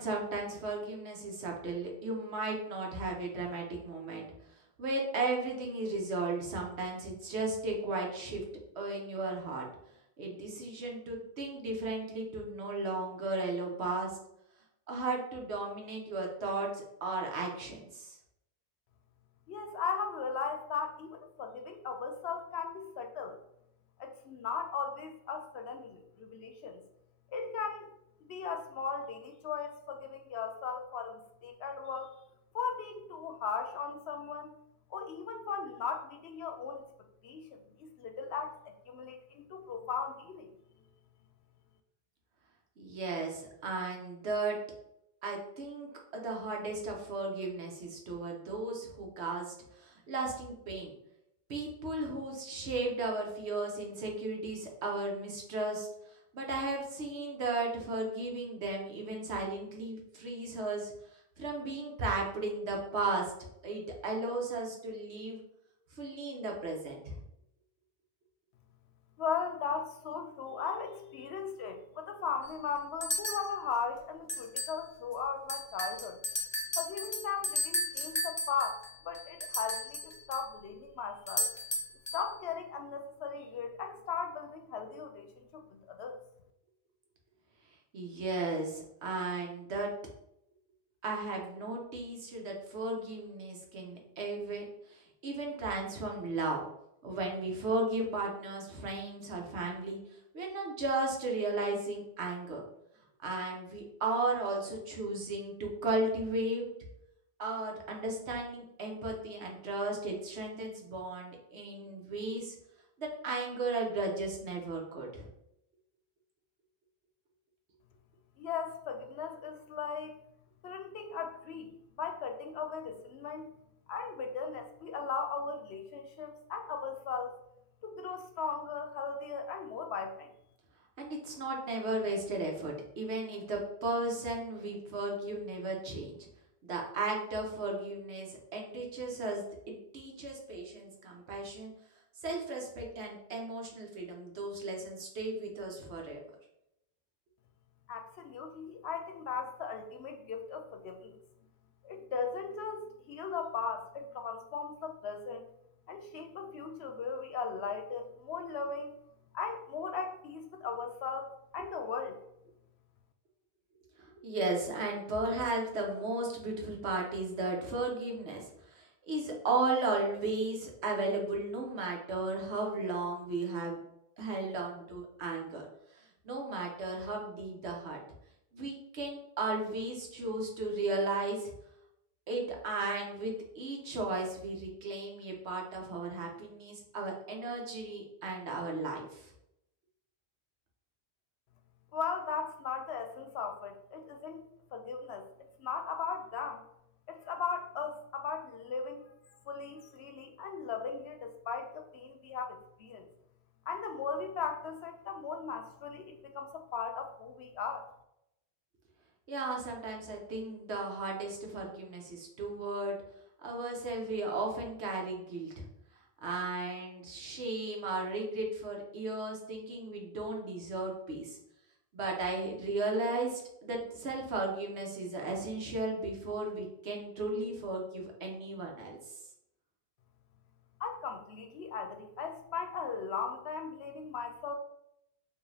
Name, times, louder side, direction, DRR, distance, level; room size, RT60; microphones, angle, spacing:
voice 1, 0.0-4.3 4.8-8.4 8.8-9.6 10.2-14.1 14.9-18.1 42.8-44.6 45.2-50.9 51.5-55.9 56.3-60.9 61.4-63.3 63.6-65.4 65.9-67.2 87.9-89.9 91.0-96.6 97.0-100.0 100.3-102.6 103.2-106.7 107.4-112.6 113.0-115.3 131.0-136.3 136.6-141.7 142.2-146.2 164.0-168.4 168.7-173.8 174.2-175.6 175.9-178.0 178.5-181.5 182.3-189.3 209.3-213.0 213.4-215.7 216.2-221.4 221.9-229.0, right 2 dB, 85° right, 0 dB, 1.2 m, -35 dB
voice 2, 19.5-23.4 24.0-26.8 27.3-27.9 28.2-32.2 32.5-34.5 34.9-36.8 37.2-40.5 69.2-76.2 76.8-81.5 82.1-86.2 118.4-120.2 120.6-123.5 123.9-127.3 127.8-130.3 147.9-151.2 151.8-155.4 155.9-159.0 159.3-162.2 191.9-194.4 194.7-195.3 195.6-196.6 197.1-199.1 199.5-203.1 203.7-207.9 230.8-234.5, left 6 dB, 75° left, 6 dB, 0.8 m, -37 dB
sound 1, 72.4-72.5 73.0-73.5 74.3-74.8 75.1-75.2 75.5-80.5 81.3-82.3, left 1 dB, 30° left, 0.7 m, -35 dB
4.8 x 2.8 x 2.7 m, 0.79 s
omnidirectional pair, 1.1 m